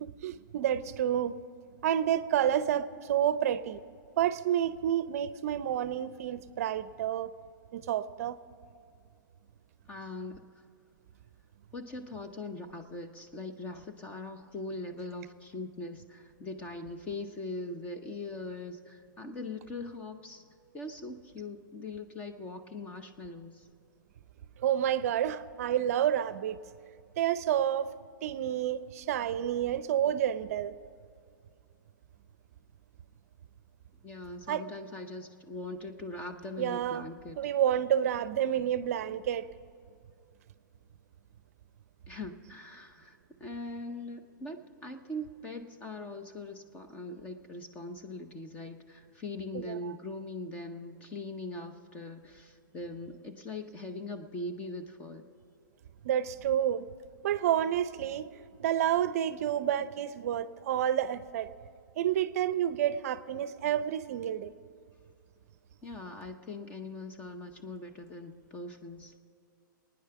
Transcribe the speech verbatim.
That's true. And their colors are so pretty. Birds make me makes my morning feels brighter and softer. And what's your thoughts on rabbits? Like rabbits are a whole level of cuteness. Their tiny faces, their ears, and the little hops. They're so cute. They look like walking marshmallows. Oh my god, I love rabbits. They are soft, teeny, shiny, and so gentle. Yeah, I sometimes I just wanted to wrap them in a yeah, blanket. we want to wrap them in a blanket. And but I think pets are also respo- uh, like responsibilities, right? Feeding them, Yeah. grooming them, cleaning after them. It's like having a baby with fur. That's true. But honestly, the love they give back is worth all the effort. In return, you get happiness every single day. Yeah, I think animals are much more better than persons.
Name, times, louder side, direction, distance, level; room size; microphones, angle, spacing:
voice 1, 0.0-1.4 1.8-3.8 4.2-7.3 7.7-8.4 24.6-26.6 27.2-27.9 28.2-30.7 34.5-34.6 36.6-37.1 37.4-39.5 49.5-49.9 56.0-56.8 57.2-58.3 58.6-61.5 62.0-64.5, right 10 dB, 45° right, 0.6 m, -29 dB
voice 2, 9.9-10.5 11.7-20.4 20.7-23.7 34.0-37.4 42.1-55.2 65.8-69.2, left 2 dB, 15° left, 0.6 m, -41 dB
24.0 x 9.7 x 5.8 m
hypercardioid pair, 165°, 11 cm